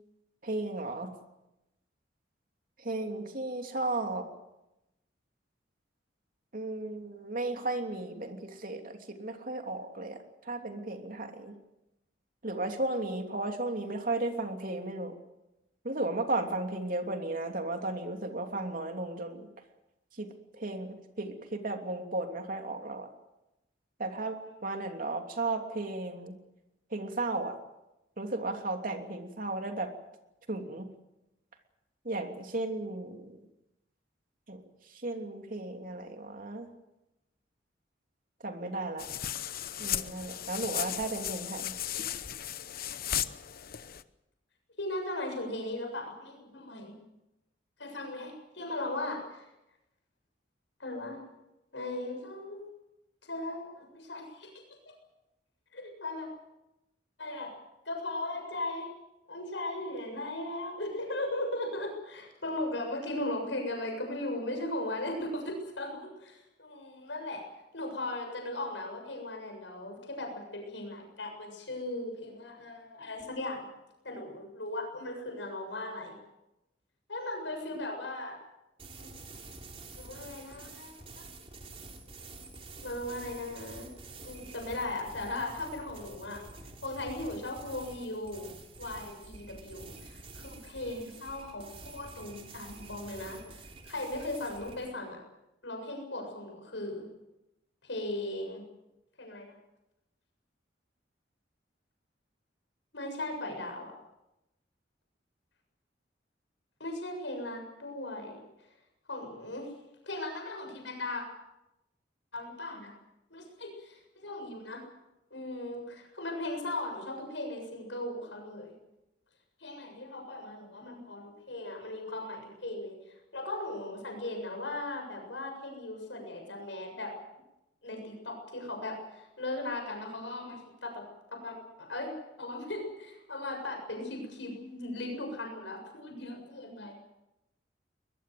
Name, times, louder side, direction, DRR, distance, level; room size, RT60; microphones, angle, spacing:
voice 1, 0.4-1.1 2.8-4.3 6.5-11.5 12.4-15.2 15.8-19.5 20.2-23.1 24.0-24.4 24.6-26.4 26.9-27.6 28.2-29.9 30.5-30.9 32.0-33.4 34.5-34.6 34.9-36.7 38.4-39.1 39.8-41.8, right 2 dB, 50° right, 4 dB, 3.1 m, -35 dB
sound 1, 39.0-44.0, left 11 dB, 55° left, 1.0 m, -35 dB
voice 2, 44.8-46.9 47.8-49.5 50.8-51.2 51.7-52.7 53.3-54.6 55.7-56.3 57.2-57.5 57.9-58.9 59.3-67.4 67.7-73.6 74.0-76.1 77.1-78.4 79.0-79.1 80.0-81.3 82.8-83.9 84.2-86.4 86.8-88.5 88.8-95.2 95.6-97.1 97.8-98.6 99.2-99.5 102.9-103.9 106.8-108.4 109.1-109.7 110.0-111.2 112.3-112.9 113.3-114.8 115.3-118.7 119.6-122.9 123.3-127.1 127.8-131.0 131.3-131.6 131.9-132.1 132.4-136.9, left 2 dB, 85° left, 2 dB, 7.2 m, -38 dB
sound 2, 78.8-94.9, right 3 dB, 35° right, 3.2 m, -48 dB
23.0 x 21.0 x 7.8 m, 0.92 s
head